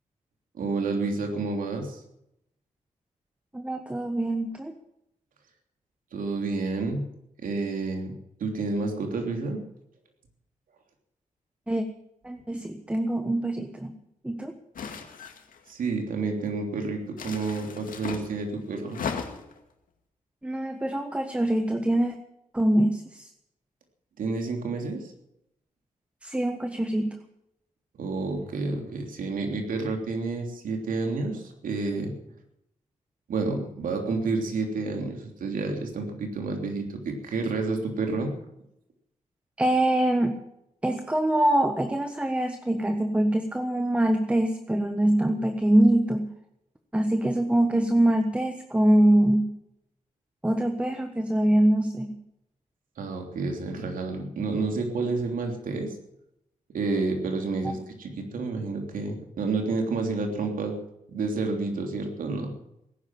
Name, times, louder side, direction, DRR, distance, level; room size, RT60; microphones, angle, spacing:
voice 1, 0.5-2.0 6.1-7.0 7.4-8.1 8.4-9.6 15.7-19.1 24.2-25.1 28.0-32.1 33.3-38.3 53.0-55.9 56.7-60.8 61.1-62.5, right 3 dB, 85° right, 3 dB, 3.2 m, -29 dB
voice 2, 3.5-4.8 11.7-11.8 12.2-13.9 14.2-14.5 20.4-22.2 22.5-23.3 26.2-27.2 39.6-40.4 40.8-46.3 46.9-49.5 50.4-52.1, right 1 dB, 10° right, 7 dB, 1.3 m, -24 dB
sound 1, 14.8-15.7 17.1-18.3 18.9-19.6, left 6 dB, 85° left, 2.3 m, -36 dB
18.0 x 11.0 x 7.5 m, 0.83 s
wide cardioid pair, 105°, 14 cm